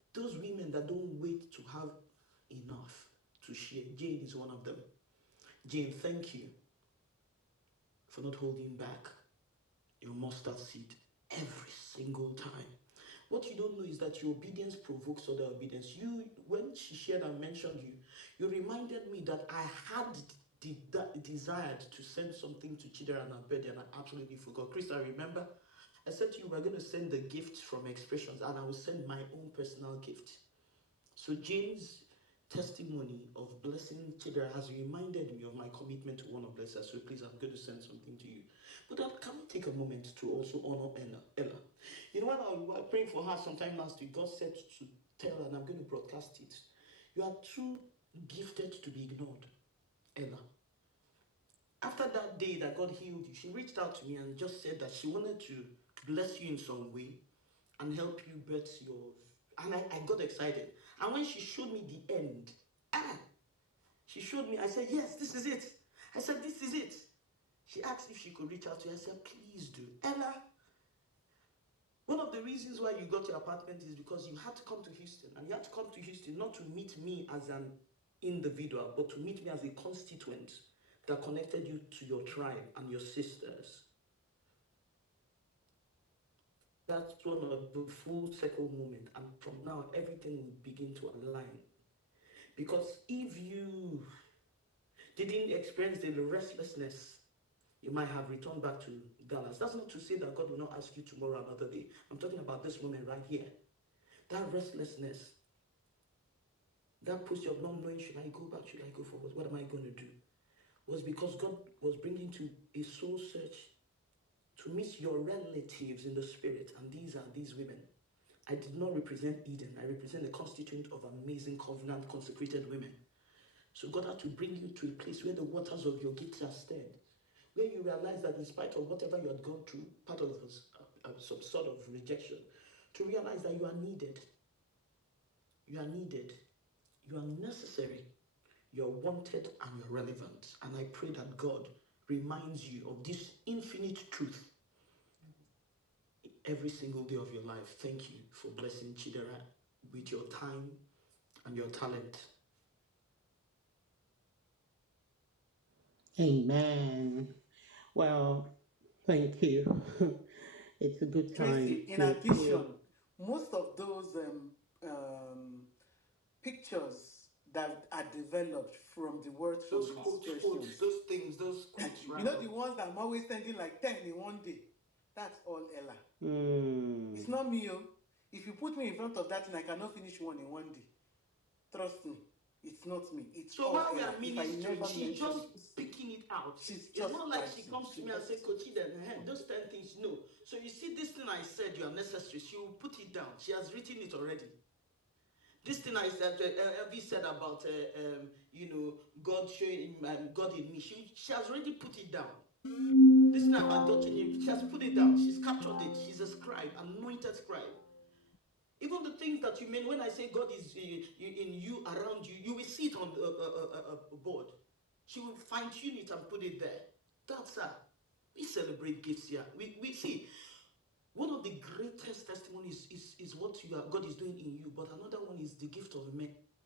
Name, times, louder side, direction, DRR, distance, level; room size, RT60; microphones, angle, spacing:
voice 1, 0.1-1.9 2.5-3.1 3.4-4.8 5.4-6.5 8.1-9.1 10.0-10.9 11.3-12.7 12.9-20.3 20.6-30.4 31.2-32.0 32.5-44.9 45.2-47.8 48.1-49.4 50.2-50.4 51.8-55.7 56.0-57.2 57.8-59.2 59.6-62.4 62.9-63.2 64.1-67.0 67.7-70.4 72.1-77.7 78.2-80.6 81.0-83.8 86.9-91.6 92.2-94.3 95.0-97.2 97.8-103.5 104.1-105.3 107.0-110.1 110.9-113.7 114.6-117.9 118.5-122.9 123.4-126.9 127.4-134.2 135.7-136.4 137.0-138.0 138.7-141.7 142.1-144.5 145.2-145.3 146.4-149.4 149.8-150.8 151.4-152.3 169.7-172.4 183.5-185.4 185.8-186.5 186.9-194.5 195.6-202.4 203.3-207.7 208.8-214.5 215.1-216.8 217.3-217.8 218.4-220.6 221.1-226.3, right 2 dB, 80° right, 5 dB, 4.1 m, -41 dB
voice 2, 156.1-158.5 159.0-162.6 176.2-177.3, right 2 dB, 55° right, 11 dB, 1.1 m, -33 dB
voice 3, 161.4-162.7 163.2-164.5 164.8-165.7 166.4-170.0 170.3-170.7 171.8-174.6 175.2-176.0 177.1-177.9 178.3-180.8 181.7-182.2 182.6-185.4 186.6-187.5 187.9-188.2, left 1 dB, 10° left, 4 dB, 2.4 m, -41 dB
sound 1, 202.6-206.1, left 1 dB, 75° left, 1.0 m, -27 dB
19.5 x 15.5 x 3.9 m, 0.40 s
head